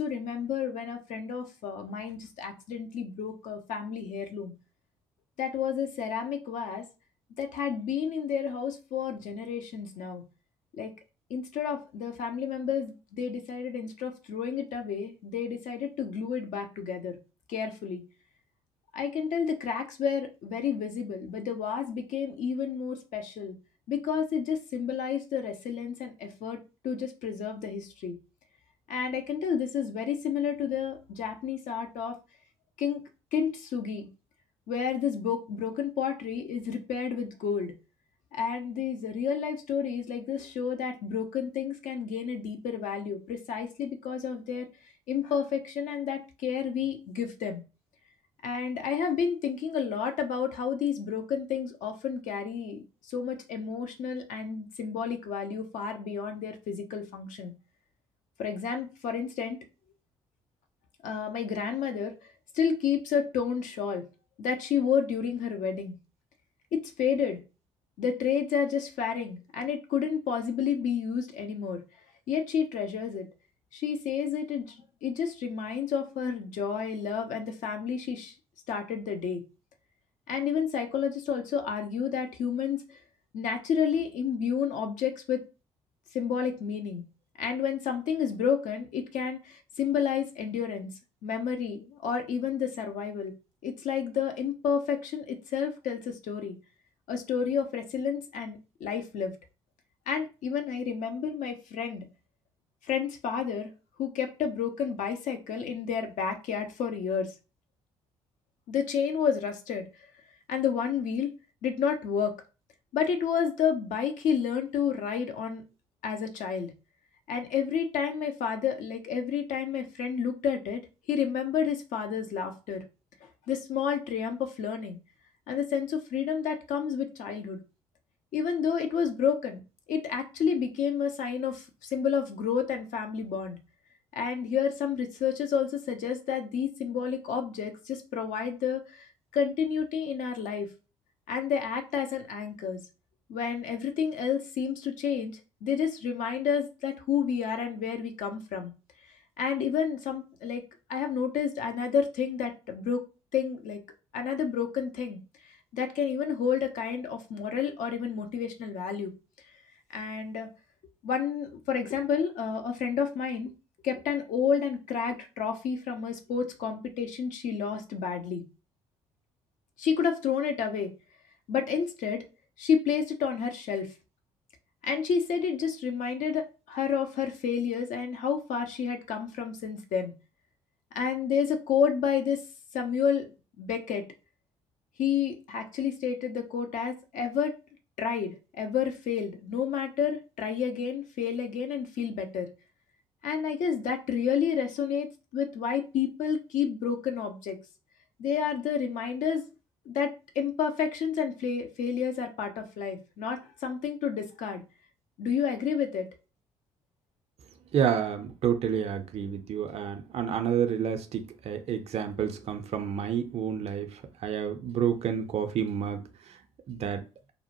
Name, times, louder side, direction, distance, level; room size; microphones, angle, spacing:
voice 1, 0.0-4.5 5.4-6.8 7.4-10.2 10.7-10.9 11.3-17.2 17.5-18.0 18.9-23.6 23.9-26.6 26.8-28.2 28.9-32.2 32.8-33.0 33.3-34.1 34.7-37.7 38.3-44.7 45.1-47.6 48.4-57.5 58.4-59.6 61.0-62.2 62.5-64.0 64.4-65.9 66.7-67.4 68.0-71.8 72.3-73.3 73.7-78.3 78.7-79.4 80.3-82.8 83.3-85.5 86.1-87.0 87.4-90.9 91.2-93.3 93.6-96.6 97.1-99.4 100.1-102.1 102.8-103.7 104.0-107.3 108.7-109.9 110.5-111.3 111.6-112.3 112.9-115.6 116.0-116.7 117.3-120.8 121.1-122.8 123.2-125.0 125.5-127.6 128.3-129.6 129.9-133.6 134.1-140.7 141.3-142.8 143.3-148.7 149.4-150.6 150.9-153.0 153.3-153.8 154.1-155.2 155.7-159.1 159.9-160.5 161.0-163.5 163.8-168.4 169.8-170.9 171.5-172.2 172.6-173.9 174.8-180.1 180.9-182.4 182.7-183.3 183.6-184.1 185.0-187.5 188.0-192.5 193.2-197.6 198.2-199.4 199.9-204.6 205.2-206.1, left 7 dB, 60° left, 0.6 m, -30 dB
voice 2, 207.7-216.0 216.3-216.4 216.7-217.0, right 8 dB, 45° right, 0.4 m, -29 dB
2.6 x 2.1 x 2.8 m
hypercardioid pair, 45°, 15 cm